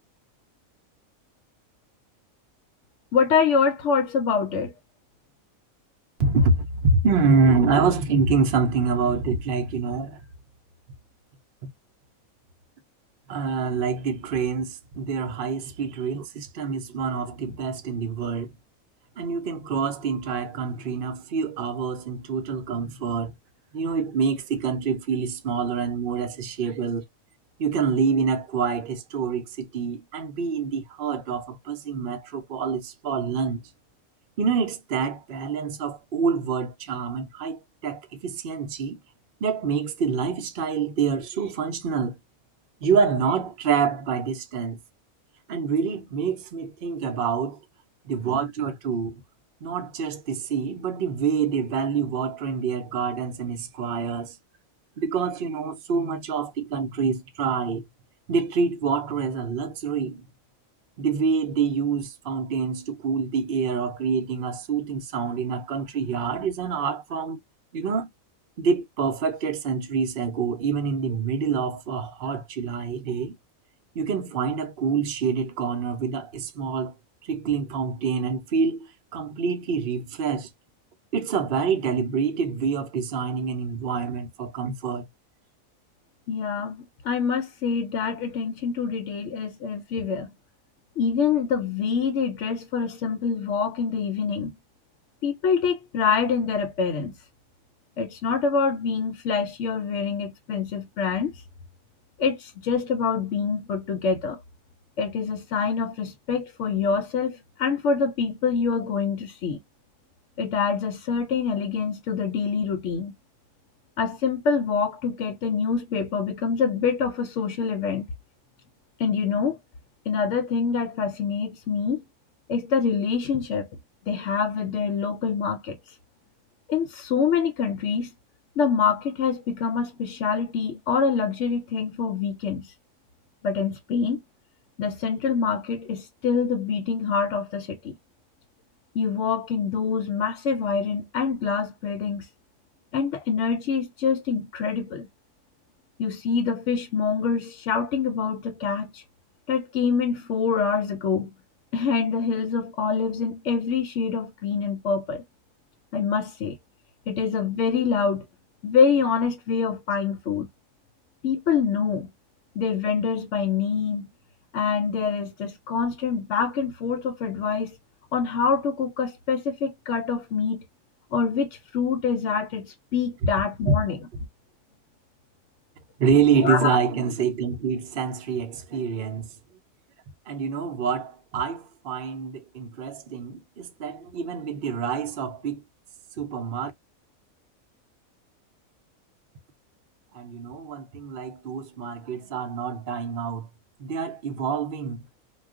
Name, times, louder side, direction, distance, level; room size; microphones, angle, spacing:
voice 1, 3.1-4.7 86.3-90.3 91.0-94.5 95.2-97.1 98.0-101.3 102.2-104.4 105.0-109.6 110.4-113.2 114.0-118.1 119.0-119.6 120.1-122.0 122.5-123.7 124.1-125.8 126.7-128.1 128.6-132.7 133.4-134.2 134.8-137.9 138.9-142.3 142.9-145.1 146.0-149.0 149.5-151.3 151.7-155.2 155.9-156.6 157.1-158.3 158.6-160.5 161.2-162.1 162.6-164.1 164.5-167.7 168.1-170.6 171.1-174.0 176.4-176.8, left 6 dB, 65° left, 0.8 m, -25 dB
voice 2, 6.2-10.2 11.6-11.7 13.3-18.6 19.2-23.3 23.7-27.0 27.6-33.6 34.4-39.0 39.4-42.2 42.8-44.8 45.5-47.6 48.0-49.2 49.6-54.4 55.0-57.9 58.3-60.3 61.0-67.4 67.7-68.1 68.6-73.3 73.9-77.0 77.2-80.5 81.1-85.1 173.7-173.8 176.0-179.3 180.3-185.6 186.2-186.7 190.1-193.5 193.8-195.0, right 5 dB, 50° right, 0.7 m, -26 dB
2.3 x 2.3 x 3.5 m
omnidirectional pair, 1.4 m